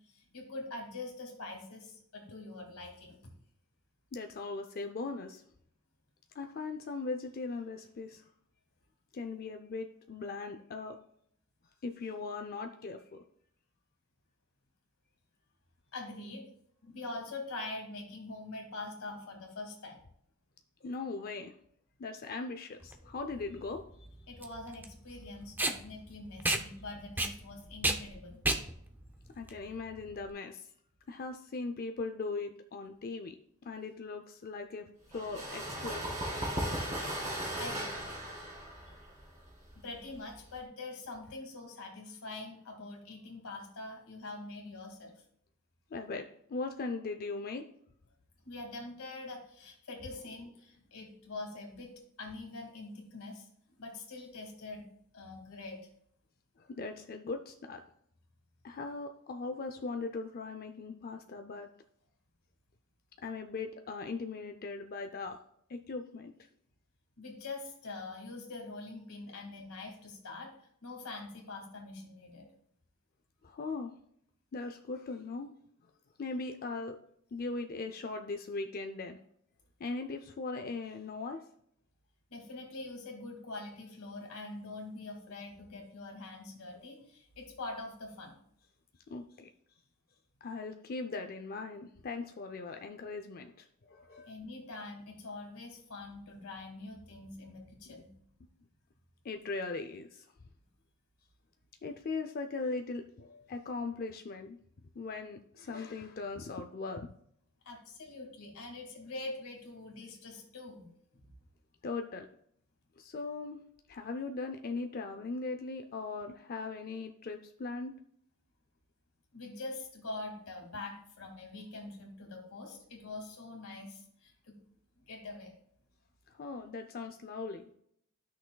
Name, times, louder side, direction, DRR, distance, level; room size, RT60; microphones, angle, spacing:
voice 1, 0.1-3.2 15.9-16.5 16.8-20.0 24.3-28.4 35.7-35.8 37.6-37.9 39.7-45.2 48.4-51.9 52.2-53.5 53.8-54.9 55.1-55.8 67.2-70.5 70.8-72.5 82.3-88.4 94.3-98.1 107.6-110.9 119.3-124.6 125.1-125.5, left 2 dB, 85° left, 2 dB, 2.1 m, -44 dB
voice 2, 4.1-5.4 6.3-8.3 9.1-11.0 11.8-13.2 20.8-21.5 22.0-23.8 29.3-30.7 31.1-33.4 33.6-36.2 45.9-47.7 56.6-57.8 58.6-61.7 63.2-65.4 65.7-66.3 73.4-73.9 74.5-75.5 76.2-77.0 77.3-79.2 79.8-81.4 89.1-89.5 90.4-94.3 99.2-100.3 101.8-104.6 105.0-107.1 111.8-112.3 113.0-113.6 113.9-117.9 126.3-127.6, left 3 dB, 45° left, 6 dB, 0.4 m, -39 dB
Packing tape duct tape, 22.8-30.3, right 2 dB, 10° right, 0.5 m, -34 dB
sound 1, 35.1-40.6, right 1 dB, 30° right, 2.2 m, -37 dB
12.5 x 6.1 x 2.3 m, 0.68 s
head